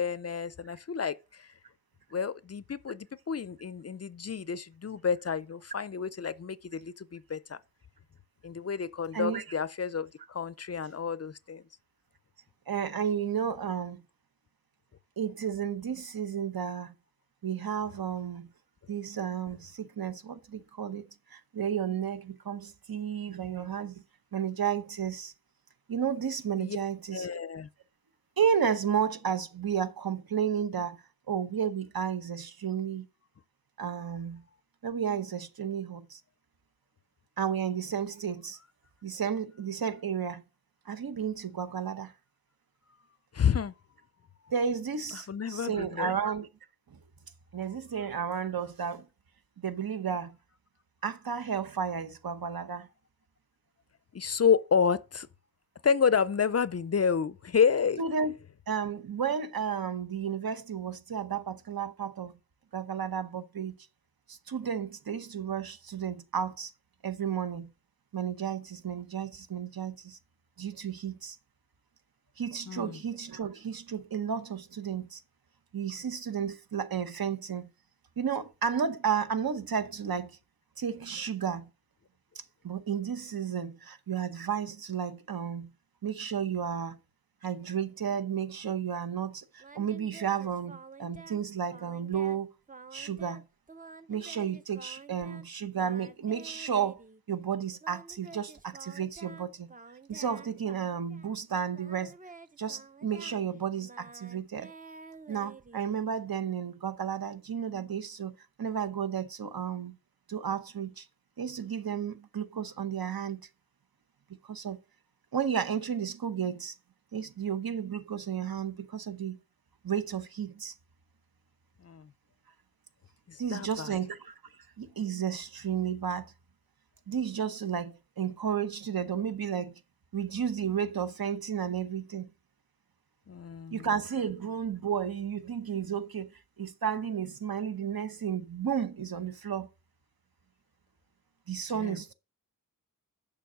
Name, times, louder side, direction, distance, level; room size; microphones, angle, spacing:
voice 1, 0.0-1.5 2.1-7.6 8.4-11.6 26.6-26.8 27.1-27.7 43.3-43.7 45.1-46.1 54.1-55.3 55.8-58.0 72.7-73.0 121.8-122.1 123.3-124.0 133.3-133.9 141.8-142.0, left 6 dB, 40° left, 0.4 m, -30 dB
voice 2, 9.1-9.4 12.7-14.0 15.2-16.9 17.4-18.5 18.9-24.0 24.3-25.3 25.9-27.3 28.4-31.0 31.3-33.1 33.8-34.4 34.8-36.2 37.4-38.6 39.0-40.4 40.9-42.1 44.5-46.5 46.9-47.0 47.5-49.1 49.6-50.4 51.0-52.9 58.0-58.3 58.7-62.4 62.7-63.8 64.3-66.7 67.0-67.7 68.1-70.2 70.6-71.4 72.4-75.2 75.7-77.7 78.2-80.4 80.8-81.7 82.6-85.7 86.0-87.0 87.4-92.5 92.9-93.4 94.1-97.0 97.3-99.7 100.1-102.1 102.6-104.7 105.3-110.0 110.3-111.1 111.4-113.4 114.3-114.8 115.3-116.7 117.1-119.4 119.8-120.7 123.4-124.3 124.8-126.3 127.1-129.8 130.1-132.3 133.7-136.3 136.6-139.7 141.5-142.1, right 7 dB, 70° right, 0.8 m, -32 dB
Singing, 89.6-91.4 91.7-92.4 92.7-93.4 93.7-95.5 95.7-97.2 97.8-101.4 101.7-106.1, right 4 dB, 20° right, 0.5 m, -50 dB
7.0 x 5.3 x 6.2 m
wide cardioid pair, 70°, 38 cm